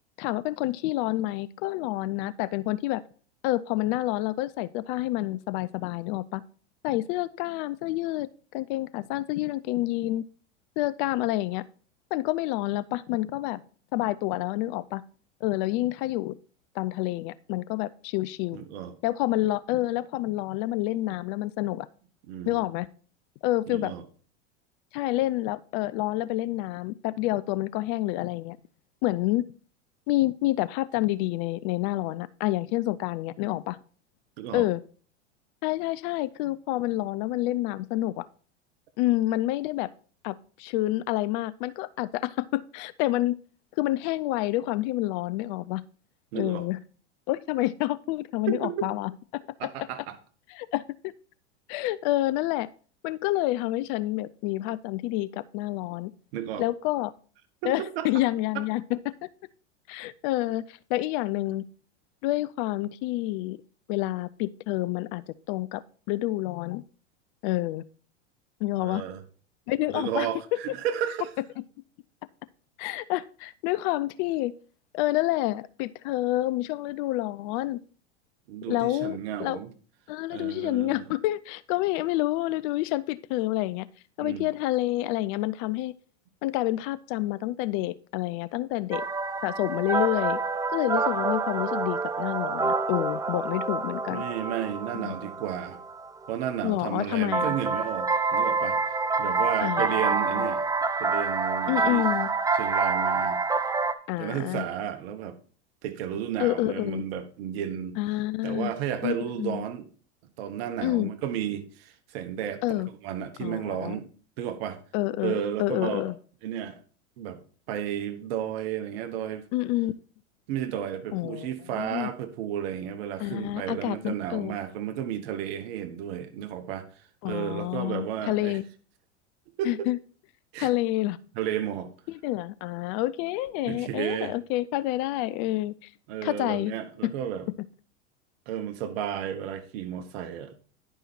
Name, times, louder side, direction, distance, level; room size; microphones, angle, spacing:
voice 1, 0.2-3.0 3.4-6.4 6.8-10.2 10.8-11.6 12.1-13.6 13.9-15.0 15.4-16.3 16.7-18.7 19.0-21.9 22.5-22.9 23.4-23.9 24.9-28.6 29.0-29.4 30.1-33.8 34.5-34.8 35.6-38.3 39.0-39.9 40.2-43.4 43.8-45.8 46.3-46.8 47.3-49.1 49.6-49.7 50.5-50.8 51.7-52.7 53.0-56.1 56.6-57.1 57.6-59.3 59.9-61.6 62.2-63.6 63.9-65.8 66.1-66.8 67.4-67.8 68.6-69.0 69.7-70.6 72.8-74.5 74.9-77.8 78.7-79.6 80.1-83.9 84.2-85.9 86.4-89.0 89.4-90.4 90.7-94.2 95.0-95.1 96.6-97.5 99.6-99.9 100.4-100.5 101.7-102.3 104.1-104.6 106.4-107.0 108.0-108.7 109.0-109.6 110.8-111.1 112.6-112.9 113.4-114.0 114.9-115.3 115.6-116.1 119.5-120.0 121.1-122.1 123.2-124.6 127.2-128.7 129.7-130.0 130.6-131.2 132.1-135.9 136.2-136.7 137.0-137.1, left 17 dB, 45° left, 0.4 m, -28 dB
voice 2, 18.5-18.9 22.3-22.6 23.7-24.0 34.4-34.7 46.3-46.6 48.5-48.7 49.6-50.2 56.3-56.7 57.6-58.2 58.5-58.6 68.8-69.2 69.9-71.3 78.5-79.7 80.3-81.1 84.2-84.5 94.1-95.8 96.3-100.6 101.0-102.0 102.5-103.4 104.2-105.4 105.8-108.0 108.4-109.9 110.4-114.1 114.4-114.8 115.2-116.1 116.4-116.8 117.2-117.4 117.7-119.5 120.5-128.6 129.6-129.9 130.5-130.7 131.3-131.9 133.6-134.4 136.1-137.5 138.5-140.5, right 10 dB, 60° right, 1.3 m, -33 dB
sound 1, 88.9-96.3 97.3-103.9, right 4 dB, 10° right, 0.6 m, -27 dB
10.5 x 5.5 x 4.4 m
hypercardioid pair, 90°, 36 cm